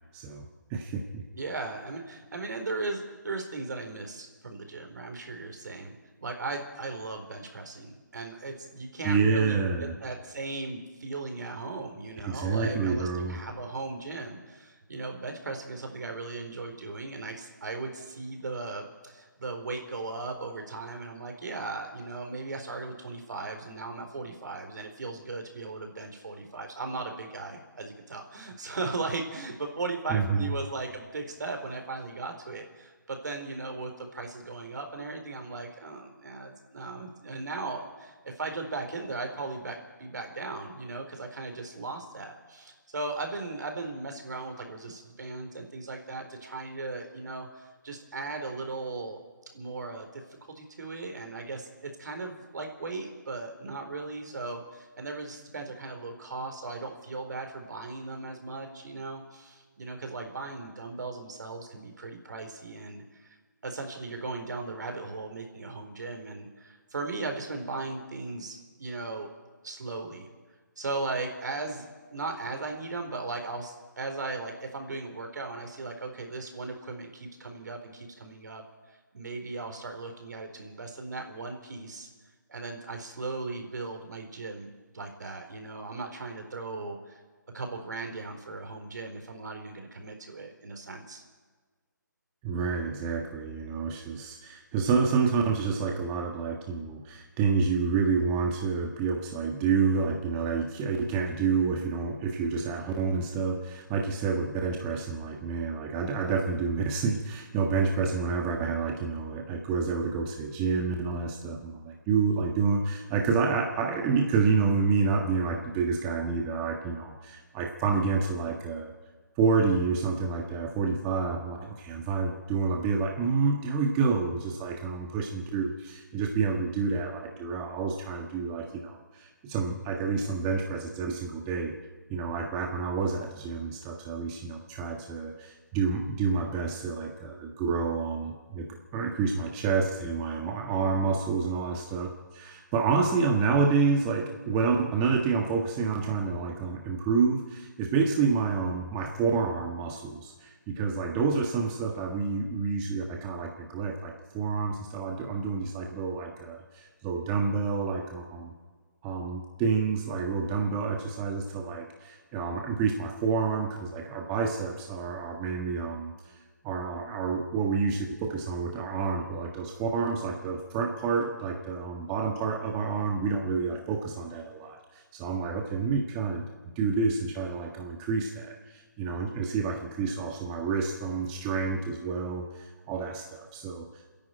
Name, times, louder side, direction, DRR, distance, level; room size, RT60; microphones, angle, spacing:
voice 1, 0.1-1.2 9.0-9.9 12.2-13.4 30.1-30.5 92.4-118.9 119.4-131.7 132.1-138.6 138.9-158.5 159.0-166.1 166.6-176.4 176.7-184.1, right 5 dB, 20° right, 1 dB, 1.5 m, -28 dB
voice 2, 1.3-5.9 6.2-49.2 49.5-63.4 63.6-69.3 69.6-70.3 70.8-71.8 72.1-82.1 82.5-84.7 84.9-87.2 87.5-91.2, right 3 dB, 65° right, 4 dB, 4.3 m, -37 dB
27.5 x 11.0 x 9.1 m, 1.4 s
figure-of-eight pair, 155°, 10 cm